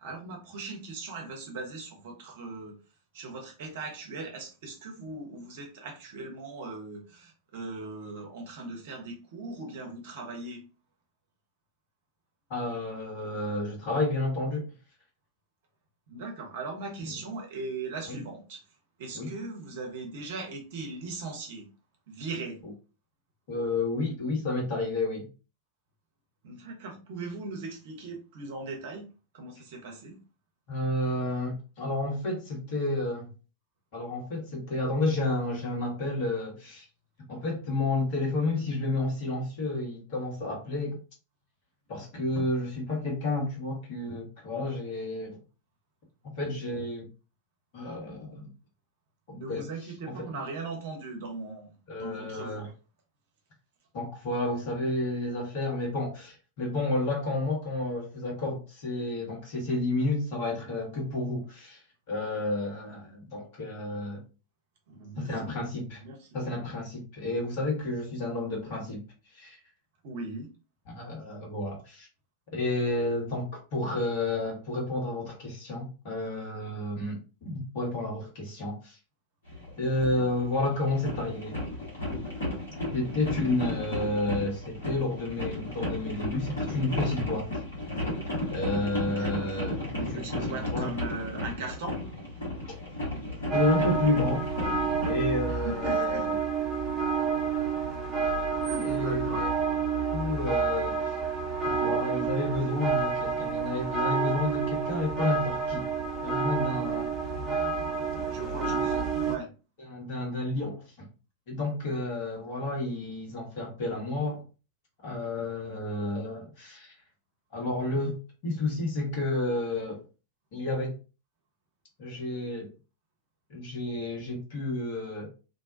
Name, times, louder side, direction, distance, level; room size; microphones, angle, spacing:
voice 1, 0.0-2.8 3.1-10.6 16.1-18.6 19.0-21.7 22.1-22.6 26.4-29.1 29.3-30.2 49.3-52.7 64.9-66.3 70.0-70.5 82.9-83.2 89.1-89.6 89.9-92.0 95.5-96.3 98.6-99.5 108.3-109.0 109.2-109.5, right 3 dB, 55° right, 0.8 m, -39 dB
voice 2, 12.5-14.7 17.1-17.2 18.1-18.2 19.1-19.3 23.5-25.3 30.7-33.3 33.9-36.8 37.3-41.0 41.9-45.4 46.2-47.1 47.7-48.5 49.5-49.7 50.1-50.3 51.9-52.7 53.9-61.8 62.1-64.2 65.2-66.0 66.3-69.0 69.3-69.6 70.9-72.1 72.5-79.0 79.8-81.6 82.9-87.6 88.5-90.9 93.5-94.5 95.0-96.3 98.8-99.5 100.1-101.2 101.6-105.9 106.2-107.2 108.8-109.0 109.9-110.9 111.5-114.4 115.0-117.0 117.5-120.0 120.5-120.9 122.0-122.7 123.5-125.3, left 2 dB, 50° left, 1.3 m, -31 dB
sound 1, 79.5-95.1, left 1 dB, 70° left, 1.2 m, -34 dB
sound 2, 93.5-109.4, right 5 dB, 20° right, 0.8 m, -29 dB
2.6 x 2.2 x 2.5 m
figure-of-eight pair, 90°, 0 cm